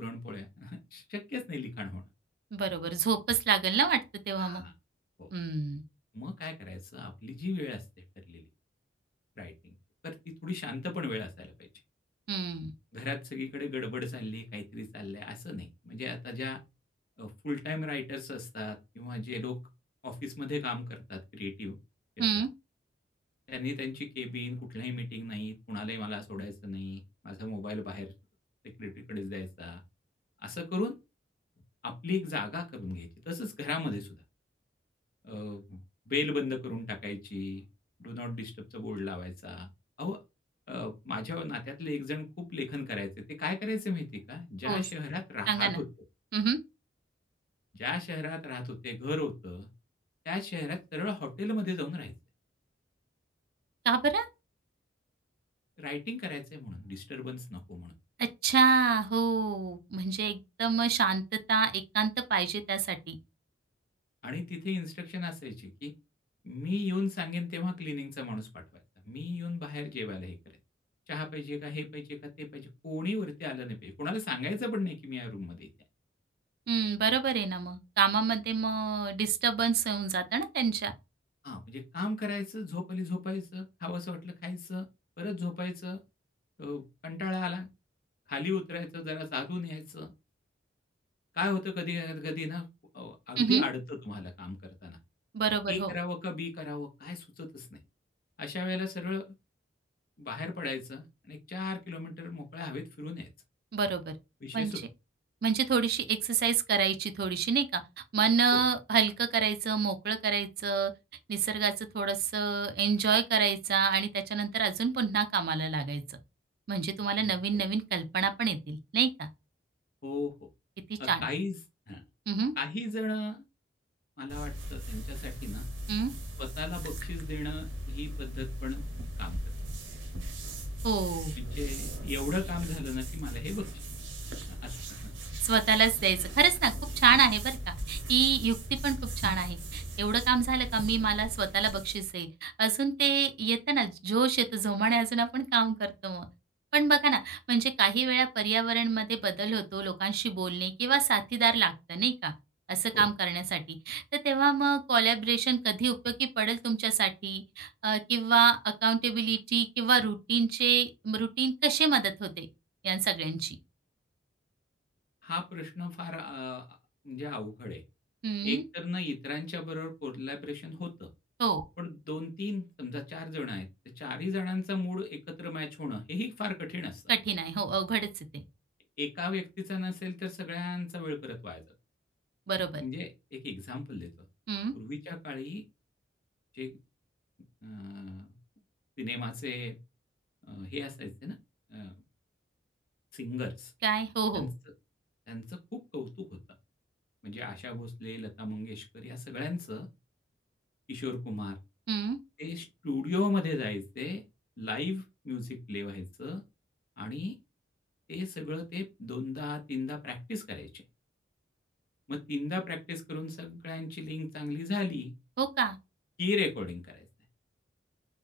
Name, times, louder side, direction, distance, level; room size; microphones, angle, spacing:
voice 1, 0.0-2.0 4.4-4.7 5.2-5.3 6.1-7.8 8.3-8.5 9.4-9.7 10.0-11.7 12.9-16.6 17.2-19.6 20.0-21.8 22.2-22.4 23.5-28.1 28.8-29.8 30.4-30.9 31.8-34.1 35.2-35.8 36.1-37.6 38.0-39.7 40.0-40.2 40.7-45.9 47.7-49.7 50.2-52.1 55.8-57.9 64.2-65.9 66.4-68.6 69.0-70.4 71.1-75.7 81.4-84.9 85.2-86.0 86.6-87.7 88.3-90.1 91.3-92.7 92.9-95.0 95.7-97.8 98.4-99.3 100.2-103.3 104.4-104.8 108.5-108.6 117.2-117.3 120.0-120.3 121.0-121.6 121.9-122.0 122.6-123.4 124.2-125.7 126.4-128.8 129.2-129.4 131.4-133.8 134.6-135.0 137.1-137.3 152.9-153.1 165.2-166.6 167.0-167.8 168.4-171.1 171.8-177.0 179.0-181.6 182.7-184.1 184.7-185.6 186.5-186.8 187.6-188.3 189.0-189.8 190.5-191.4 191.7-191.9 193.1-193.7 194.3-194.5 195.3-196.4 197.2-199.9 200.9-201.6 202.4-204.2 204.6-206.4 207.0-207.4 208.1-210.8 212.1-215.1 216.2-217.0, left 3 dB, 50° left, 0.7 m, -36 dB
voice 2, 2.5-4.0 4.3-4.6 5.3-5.8 12.3-12.7 22.2-22.5 44.6-44.8 45.5-45.8 46.3-46.6 53.9-54.3 58.2-63.2 76.7-80.9 93.4-93.6 95.3-95.9 103.7-104.1 104.5-104.7 105.4-107.8 108.1-110.9 111.3-116.2 116.7-119.3 120.9-121.2 122.3-122.5 125.9-126.1 130.8-131.3 135.4-138.6 138.8-139.0 139.2-146.3 146.7-152.3 152.7-162.5 162.8-163.6 168.2-168.6 171.4-171.6 177.1-178.4 182.5-182.8 184.5-184.7 193.8-194.5 201.9-202.2 215.4-215.8, right 6 dB, 55° right, 0.4 m, -27 dB
sound 1, 124.3-142.1, equal, 90° right, 0.7 m, -38 dB
3.1 x 2.2 x 3.6 m
head